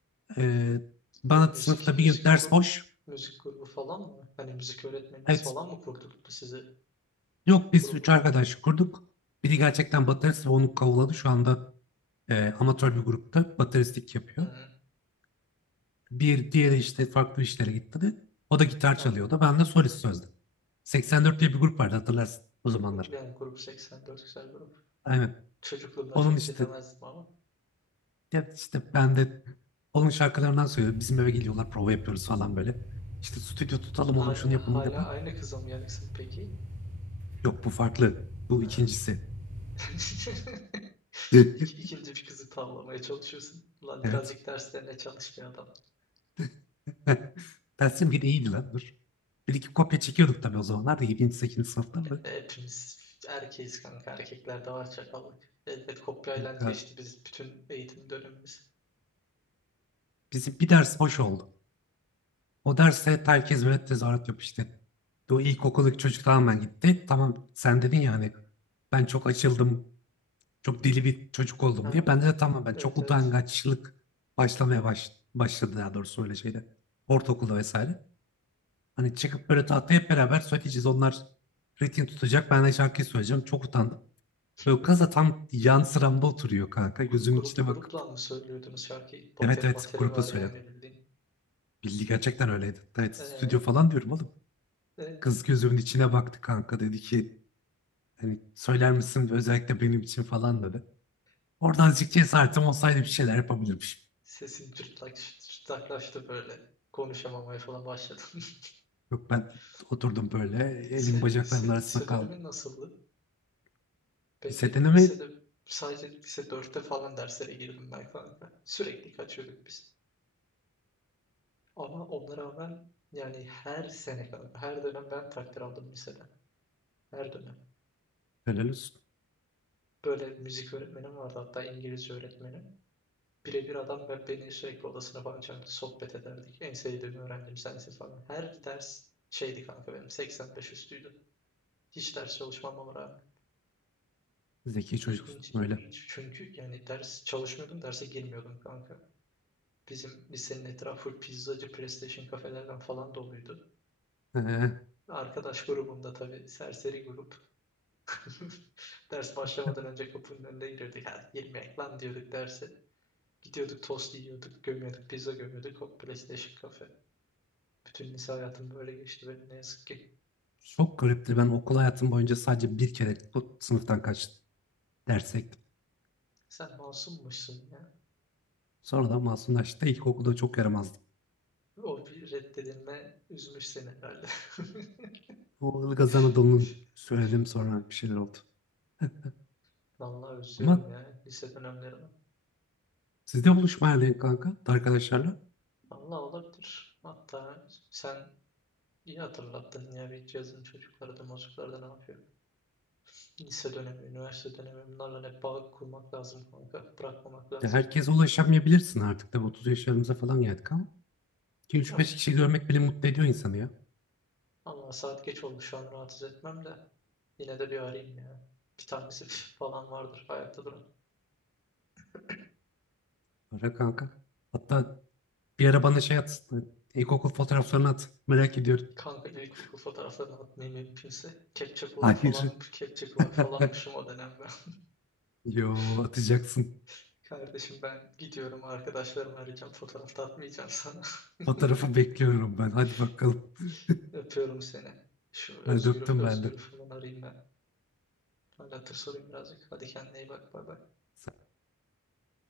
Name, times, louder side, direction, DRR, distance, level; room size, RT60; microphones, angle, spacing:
voice 1, 0.3-0.8 1.2-2.8 5.3-5.4 7.5-8.9 9.4-11.6 12.3-14.5 16.1-18.1 18.5-20.2 20.9-22.4 22.6-23.1 25.1-25.3 26.2-26.5 28.3-29.5 29.9-32.7 33.2-34.8 37.4-38.1 38.5-39.2 41.3-41.5 44.0-44.2 46.4-46.5 47.1-47.5 47.8-48.9 49.5-52.2 56.6-56.7 60.3-61.4 62.7-64.7 65.3-68.3 68.9-69.8 70.6-73.8 74.4-75.1 75.3-76.6 77.1-77.9 79.0-81.2 81.8-83.9 84.7-87.7 89.4-89.7 90.0-90.5 91.8-94.3 95.2-97.3 98.2-100.8 101.6-103.9 109.1-109.4 109.9-111.8 112.1-112.3 114.6-115.1 128.5-128.9 144.7-145.2 145.5-145.8 154.3-154.7 170.7-174.3 175.1-175.4 178.9-180.9 185.6-186.7 187.0-188.3 189.0-189.1 190.6-190.8 193.3-195.3 207.6-210.9 211.7-213.7 223.6-224.1 224.7-224.9 225.6-226.6 226.9-228.8 232.0-232.5 233.4-233.7 235.4-236.7 241.5-244.0 245.7-246.5, left 4 dB, 75° left, 14 dB, 0.7 m, -25 dB
voice 2, 1.3-2.6 3.1-6.7 7.8-8.0 14.4-14.7 19.0-19.3 22.9-24.7 25.6-27.2 34.2-36.5 38.6-38.9 39.8-40.6 41.1-41.4 41.8-45.7 52.2-55.3 55.7-58.6 71.8-72.2 72.6-73.3 84.6-84.9 87.3-90.9 93.2-93.6 95.0-95.3 103.1-103.2 104.3-106.6 106.9-108.7 109.5-109.8 110.8-112.9 114.4-115.3 115.7-119.8 121.8-122.8 123.1-126.1 127.1-127.5 130.0-132.7 133.4-139.0 139.3-141.1 141.9-143.2 145.0-149.0 149.9-153.6 155.1-157.4 158.1-162.7 163.4-166.8 167.9-170.0 170.7-170.8 176.5-177.9 181.8-185.1 186.1-186.3 186.6-186.7 187.2-187.4 190.0-192.1 195.9-198.3 199.1-202.2 203.1-207.7 211.9-212.1 214.7-216.8 217.4-218.4 218.9-220.8 229.0-234.7 235.7-236.0 236.9-241.9 242.8-243.1 243.7-243.9 244.1-244.9 245.3-247.3 248.6-250.8, left 1 dB, 15° left, 4 dB, 4.2 m, -41 dB
sound 1, 30.7-40.4, equal, 35° right, 4.7 m, -40 dB
22.5 x 14.0 x 3.2 m, 0.36 s
head